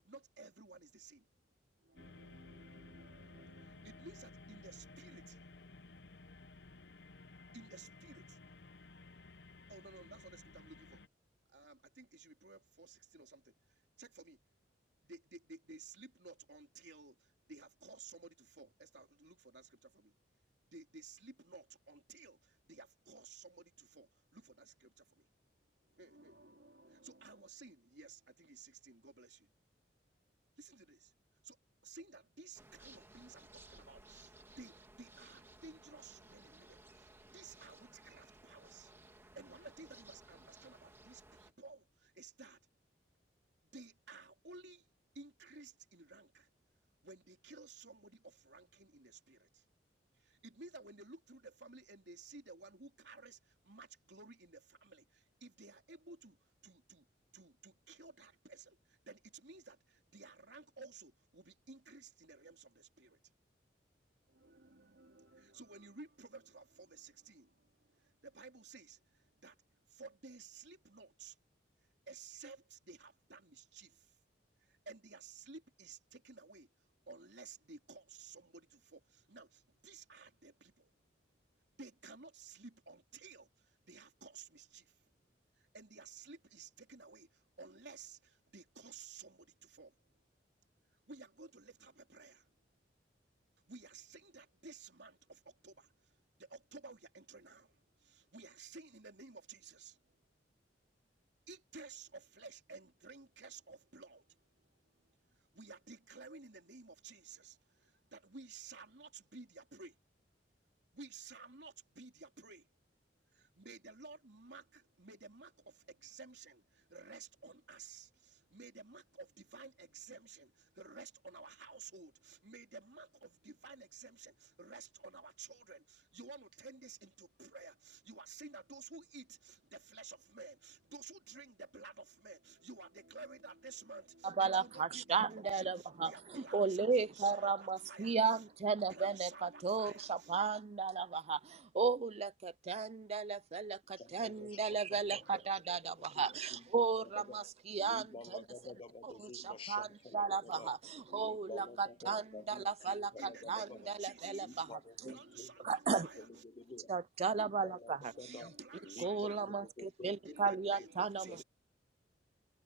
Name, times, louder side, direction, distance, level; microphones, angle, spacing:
voice 1, 0.0-1.3 1.8-5.4 7.5-8.4 9.7-11.0 11.5-14.4 15.0-20.1 20.7-25.3 25.9-29.5 30.6-31.1 31.4-31.6 31.8-38.9 39.2-42.6 43.6-44.9 45.1-46.5 47.0-49.6 50.2-56.4 56.6-57.0 57.3-63.2 64.3-69.6 69.9-71.4 72.1-74.1 74.6-76.7 77.1-80.9 81.7-85.0 85.6-90.0 91.1-92.5 93.7-100.2 101.5-110.0 110.9-112.7 113.3-138.5 138.9-140.5 145.2-145.4 153.1-154.7 155.0-156.4 158.0-159.4 160.1-161.4, right 4 dB, 70° right, 3.4 m, -54 dB
sound 1, 2.0-11.1, left 3 dB, 70° left, 0.8 m, -56 dB
Sand Martins, 32.6-41.5, right 2 dB, 15° right, 1.8 m, -60 dB
voice 2, 134.2-148.4 149.0-149.9 150.1-154.7 155.0-155.1 155.6-156.1 156.9-158.0 159.0-161.3, right 5 dB, 35° right, 0.4 m, -35 dB
voice 3, 144.0-145.2 145.7-147.4 147.8-150.8 151.1-153.9 154.2-155.5 155.9-156.9 157.2-158.5 158.8-160.6 161.0-161.4, left 3 dB, 30° left, 0.7 m, -51 dB
head